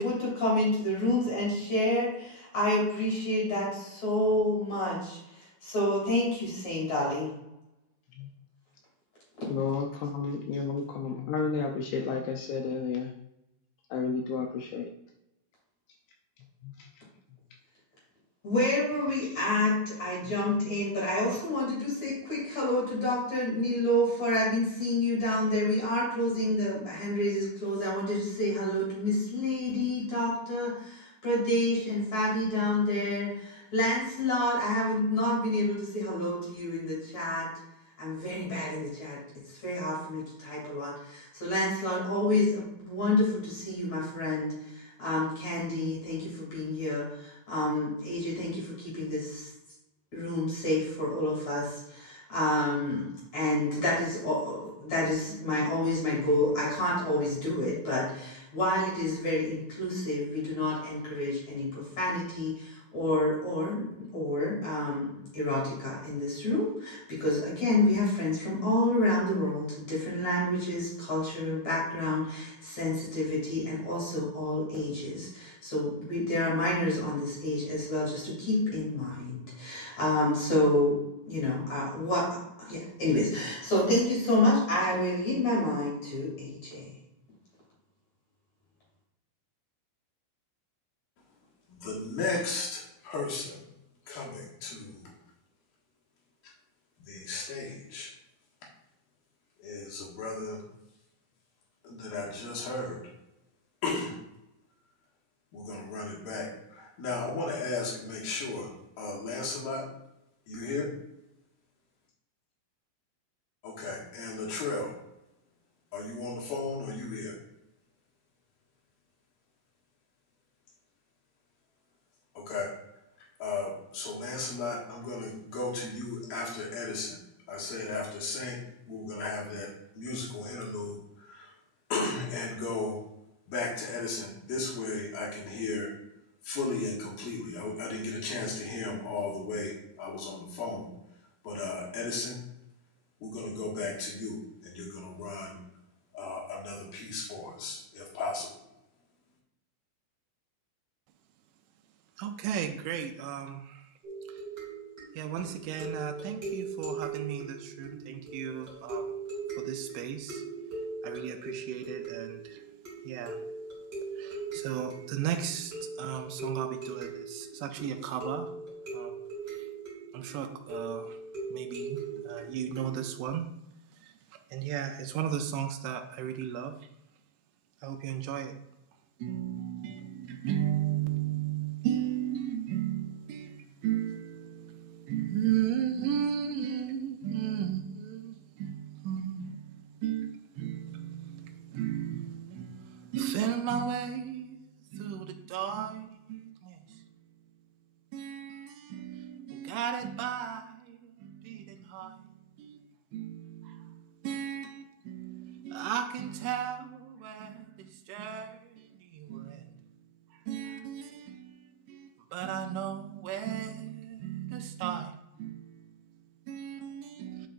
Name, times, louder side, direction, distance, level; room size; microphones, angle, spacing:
voice 1, 0.0-7.3 18.4-37.5 38.0-39.2 39.5-49.5 50.1-53.1 53.3-81.0 81.3-86.9, left 1 dB, 40° left, 3.0 m, -29 dB
voice 2, 9.4-13.1 13.9-14.9 16.4-17.0 20.2-20.7, left 5 dB, 90° left, 2.5 m, -32 dB
voice 3, 91.7-93.7 94.0-95.1 97.0-98.1 99.6-100.7 101.8-103.0 103.8-104.2 105.5-109.9 110.5-110.9 113.6-115.0 115.9-117.4 122.3-122.7 123.2-127.2 127.5-128.6 128.9-131.5 131.9-133.0 133.5-135.9 136.4-140.9 141.4-142.4 143.2-145.6 146.1-148.6, left 3 dB, 60° left, 2.8 m, -35 dB
voice 4, 152.2-153.9 154.3-154.4 155.1-159.1 159.6-160.4 161.0-162.6 163.0-163.4 164.1-168.6 168.9-169.2 169.5-169.7 170.1-171.2 171.5-173.5 173.9-176.9 177.8-178.6 179.2-197.2 198.1-202.8 203.1-217.5, right 10 dB, 85° right, 2.7 m, -35 dB
sound 1, 154.0-173.2, right 4 dB, 30° right, 2.3 m, -40 dB
8.9 x 7.4 x 2.5 m
omnidirectional pair, 6.0 m